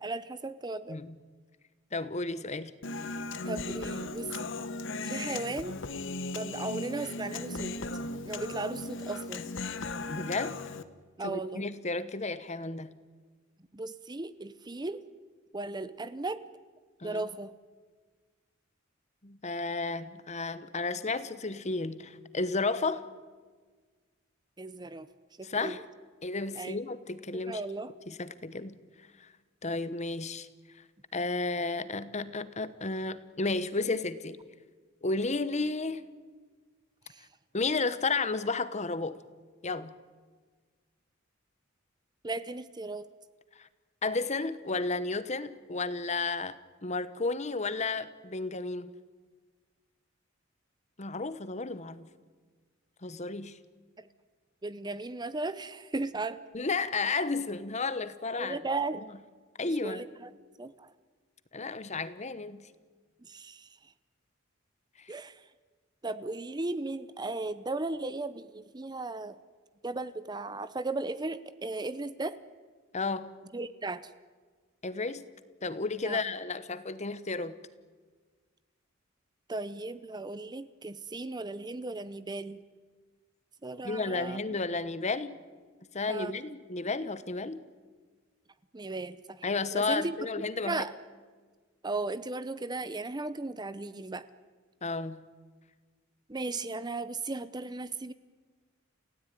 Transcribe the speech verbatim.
انا اتحسدت والله. مم. طب قولي سؤال. طب قولي بصي، في حيوان ما عمرنا ما سمعنا له صوت، ما بيطلعلوش صوت اصلا. بجد؟ اه طب اديني والله. اختيارات كده، ايه الحيوان ده؟ بصي، الفيل ولا الارنب، مم. زرافة. آه آه انا سمعت صوت الفيل. الزرافة. الزرافة صح. شطورة. ايه ده؟ بس ليه ما ايوه شطورة بتتكلمش؟ والله. انتي ساكتة كده. طيب ماشي. آه آه آه آه آه. آه. ماشي بصي يا ستي، قولي لي مين اللي اخترع المصباح الكهربائي؟ يلا. لا اديني اختيارات. اديسون ولا نيوتن ولا ماركوني ولا بنجامين؟ معروفة ده برضه، معروفة. متهزريش. بنجامين مثلا مش عارفة. لا، اديسون هو اللي اخترع ايه ده؟ المصباح. مش بقولك ايوه. عارفة صح؟ لا مش عاجباني انتي. طب قوليلي، من آه، الدولة اللي هي بي فيها جبل بتاع، عارفة جبل إيفر... آه، إيفرست ده، اه. الدولة بتاعته. ايفرست. طب قولي كده. اه لا مش عارفة، اديني اختيارات. طيب هقولك الصين ولا الهند ولا النيبال الصين ولا صراحة. الهند ولا نيبال؟ بس انا اه نيبال، نيبال هو في نيبال. نيبال ايوه، صح، اصل بس هو انتي الصين برضو والهند ما بين. كده. اه انتي برضو كده، يعني احنا ممكن متعادلين بقى. اه. ماشي، انا بصي هضطر ان انا اسيبك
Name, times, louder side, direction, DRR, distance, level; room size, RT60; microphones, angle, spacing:
voice 1, 0.0-1.0 3.5-4.5 5.0-5.8 6.3-7.8 8.2-9.5 11.2-11.7 13.7-15.0 15.5-16.4 17.0-17.5 24.6-25.1 25.4-25.7 26.6-26.8 27.3-27.9 37.1-37.2 42.2-43.1 54.0-54.1 54.6-56.4 58.4-59.0 59.7-60.3 60.6-60.9 63.2-63.7 65.1-65.4 66.0-69.4 69.8-72.4 73.5-74.1 76.0-76.2 79.5-82.6 83.6-84.4 86.1-86.3 88.7-89.5 89.7-90.2 90.6-90.9 91.8-94.3 96.3-98.1, right 2 dB, 20° right, 14 dB, 0.7 m, -36 dB
voice 2, 1.9-2.7 10.1-10.5 11.2-12.9 17.0-17.2 19.2-23.0 25.4-25.8 26.2-27.6 28.1-28.8 29.2-29.3 29.6-30.5 31.1-34.4 35.0-36.0 37.5-39.2 39.6-39.9 43.6-43.7 44.0-48.9 51.0-52.1 53.0-53.6 56.5-58.6 59.0-59.1 59.6-60.0 61.5-62.6 72.9-73.3 74.8-75.3 75.6-77.6 83.8-85.4 85.9-87.6 89.4-90.8 94.8-95.2, left 3 dB, 35° left, 14 dB, 1.1 m, -32 dB
Human voice, 2.8-10.8, left 2 dB, 65° left, 1.2 m, -37 dB
29.0 x 16.5 x 9.5 m, 1.5 s
head